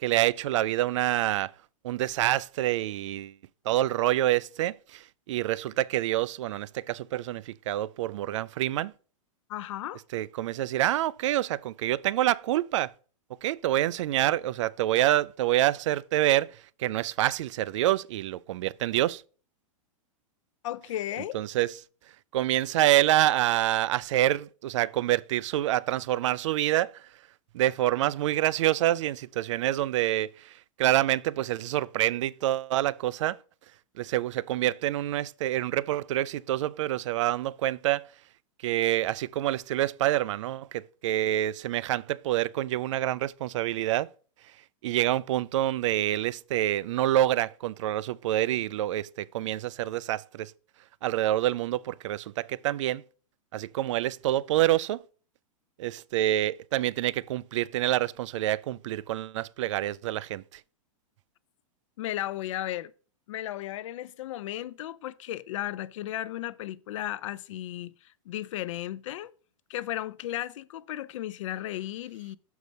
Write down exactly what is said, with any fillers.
que le ha hecho la vida una, un desastre y todo el rollo este. Y resulta que Dios, bueno, en este caso personificado por Morgan Freeman, Ajá. este, comienza a decir, ah, ok, o sea, con que yo tengo la culpa, ok, te voy a enseñar, o sea, te voy a, te voy a hacerte ver que no es fácil ser Dios, y lo convierte en Dios. Ok. Entonces, comienza él a, a hacer, o sea, a convertir su, a transformar su vida de formas muy graciosas y en situaciones donde claramente, pues, él se sorprende y toda la cosa. Se, se convierte en un, este, en un reportero exitoso, pero se va dando cuenta que, así como el estilo de Spider-Man, ¿no? Que, que semejante poder conlleva una gran responsabilidad, y llega a un punto donde él este, no logra controlar su poder y lo, este, comienza a hacer desastres alrededor del mundo, porque resulta que también, así como él es todopoderoso, este, también tiene que cumplir, tiene la responsabilidad de cumplir con las plegarias de la gente. Me la voy a ver. Me la voy a ver en este momento, porque la verdad quería darme una película así diferente, que fuera un clásico, pero que me hiciera reír y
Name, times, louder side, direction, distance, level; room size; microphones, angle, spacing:
voice 1, 0.0-1.5 1.8-3.4 3.6-8.9 10.1-12.9 13.4-19.2 21.3-21.8 22.3-27.1 27.5-33.4 34.0-38.1 38.6-44.1 44.4-44.5 44.8-50.5 51.0-53.0 53.5-55.0 55.8-60.6, right 14 dB, 60° right, 0.4 m, -27 dB
voice 2, 9.5-10.0 20.6-21.4 62.0-62.9 63.3-69.3 69.7-72.4, left 13 dB, 65° left, 0.6 m, -35 dB
6.6 x 4.7 x 5.2 m
hypercardioid pair, 145°, 18 cm